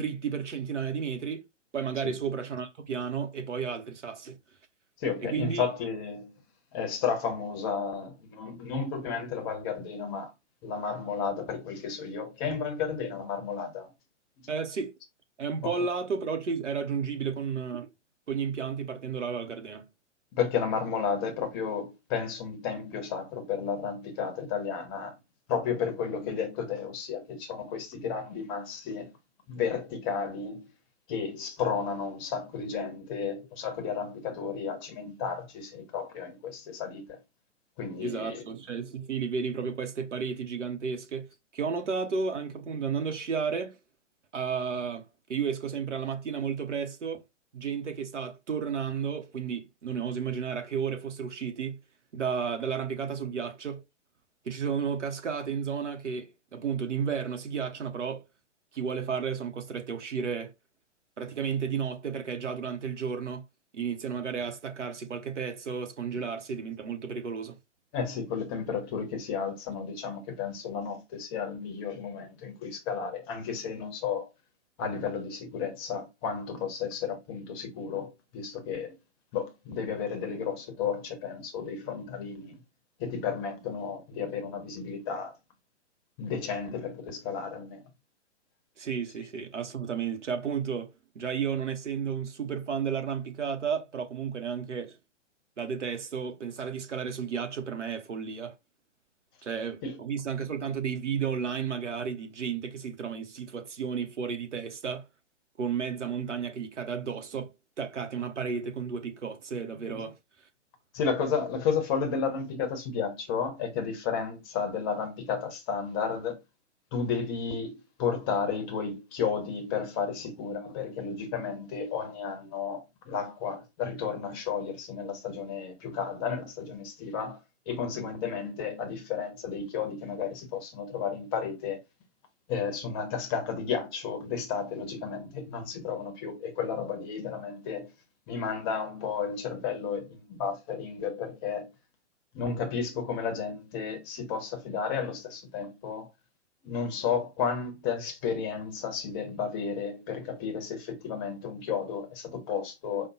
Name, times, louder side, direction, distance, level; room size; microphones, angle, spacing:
voice 1, 0.0-1.4 1.7-4.4 5.2-5.6 14.5-14.9 15.4-17.9 18.3-19.9 38.0-43.8 44.3-45.0 45.3-47.2 47.5-51.8 52.1-53.8 54.4-58.3 58.7-60.5 61.2-63.5 63.7-67.6 88.8-95.0 95.6-98.5 99.4-105.0 105.6-110.2, right 6 dB, 75° right, 0.8 m, -32 dB
voice 2, 5.0-6.3 6.7-10.3 10.6-13.9 14.4-14.5 15.6-15.8 20.3-25.2 25.5-29.1 29.5-30.6 31.1-37.2 37.8-38.4 67.9-74.3 74.8-79.0 79.3-82.6 83.0-85.3 86.2-87.8 99.8-100.0 109.9-110.0 110.9-116.4 116.9-127.4 127.7-131.8 132.5-137.9 138.3-141.7 142.3-146.1 146.6-153.1, left 6 dB, 20° left, 0.6 m, -32 dB
5.0 x 2.0 x 2.7 m
figure-of-eight pair, 120°, 36 cm